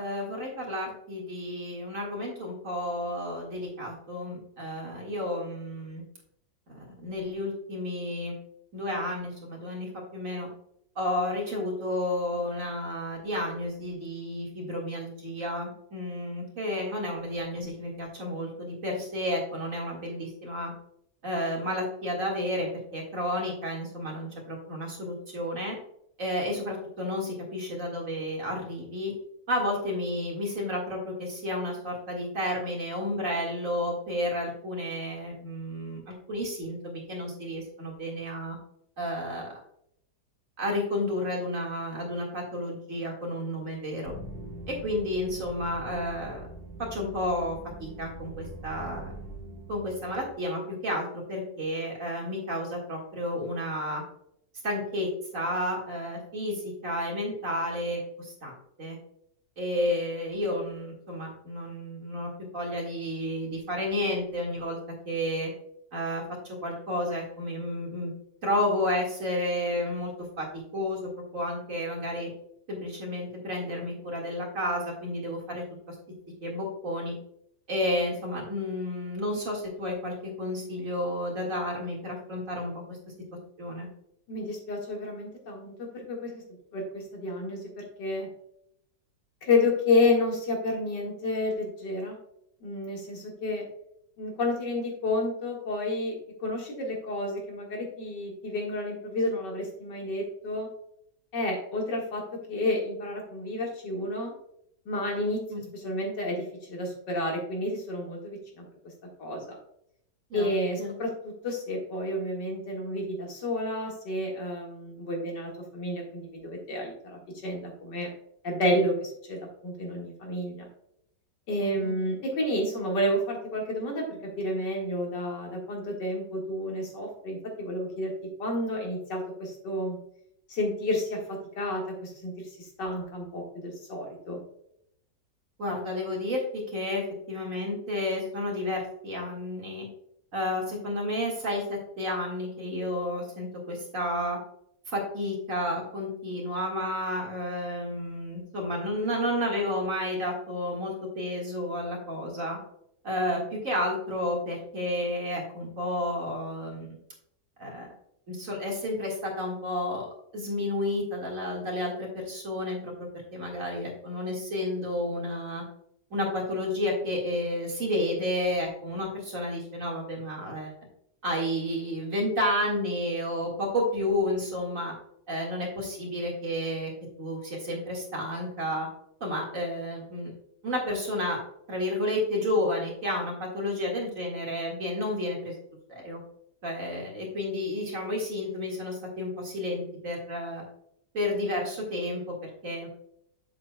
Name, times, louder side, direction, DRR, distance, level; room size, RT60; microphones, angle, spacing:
voice 1, 0.0-6.0 6.7-8.3 8.7-10.5 11.0-20.7 21.2-25.8 26.2-29.1 29.5-38.6 39.0-39.6 40.6-44.1 44.7-46.4 46.8-49.1 49.7-54.0 54.6-55.1 55.3-59.0 59.6-64.8 65.1-65.5 65.9-68.1 68.4-70.1 70.4-72.3 72.7-75.9 76.4-77.2 77.7-83.0 83.6-83.9 105.5-105.6 110.3-110.5 110.8-110.9 121.6-122.0 135.6-139.9 140.3-144.4 144.9-152.6 153.0-157.0 157.6-157.9 158.3-165.6 166.1-170.7 171.2-174.9 175.3-176.9 177.2-178.9 179.2-180.3 180.6-181.4 181.7-185.6 185.9-186.2 186.6-190.6 191.1-192.9, left 1 dB, 45° right, -1 dB, 2.2 m, -31 dB
sound 1, 44.1-50.3, right 1 dB, 80° right, 1.9 m, -43 dB
voice 2, 84.3-86.4 86.7-88.3 89.4-92.2 92.6-93.6 94.2-96.1 96.4-100.7 101.3-104.3 104.9-105.4 105.7-108.6 109.2-109.6 110.3-118.1 118.4-120.7 121.5-124.0 124.4-128.1 128.4-130.0 130.5-132.3 132.6-134.4, left 1 dB, 70° left, 0 dB, 2.5 m, -30 dB
8.0 x 7.3 x 2.3 m, 0.72 s
omnidirectional pair, 1.9 m